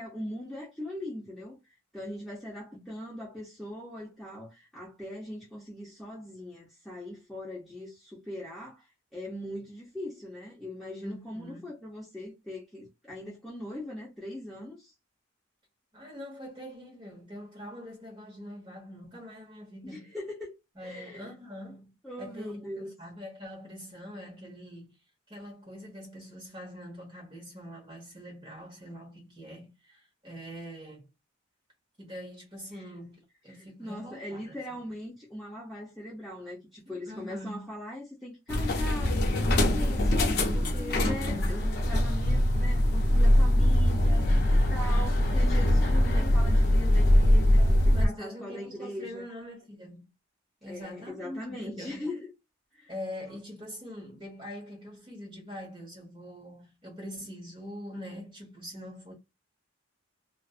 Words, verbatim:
o mundo é aquilo ali, entendeu? Então a gente vai se adaptando à pessoa e tal, até a gente conseguir sozinha sair fora disso, superar, é muito difícil, né? Eu imagino como não foi Uhum. pra você ter que. Ainda ficou noiva, né? Três anos. Ai, não, foi terrível. Tenho um trauma desse negócio de noivado, nunca mais na minha vida. É, aham. É Oh, meu terrível, Deus. sabe? É aquela pressão, é aquele, aquela coisa que as pessoas fazem na tua cabeça, uma lavagem cerebral, sei lá o que que é. É, que daí, tipo assim, eu fico Nossa, é revoltada, sabe? literalmente uma lavagem cerebral, né? Que tipo, eles começam a Uhum. falar, "Ai, você tem que casar, você tem que fazer isso, porque, né, o casamento, né, construir a família e tal, porque Jesus, aí fala de Deus, da igreja, tem que se Mas casar Deus por não causa da quer igreja." sofrendo, não, minha filha. É, Exatamente, minha exatamente. filha. É, e tipo assim, de- aí o que que eu fiz? Eu digo, ai Deus, eu vou, eu preciso, né? Tipo, se não for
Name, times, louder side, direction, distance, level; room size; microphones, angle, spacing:
voice 1, 0.0-1.6 1.9-8.9 9.1-14.9 19.8-20.6 20.8-21.3 22.0-22.9 32.7-32.8 33.5-49.2 50.7-52.3 52.7-52.9, left 1 dB, ahead, 0.7 m, -40 dB
voice 2, 11.0-11.7 15.9-20.1 20.8-24.9 25.3-31.1 32.0-34.6 36.8-37.6 40.4-41.6 44.0-46.4 47.6-50.1 50.6-52.0 52.9-59.1, equal, 25° right, 1.1 m, -44 dB
Going Down In The Elevator, 38.5-48.1, left 1 dB, 50° left, 0.5 m, -23 dB
2.5 x 2.5 x 2.4 m
head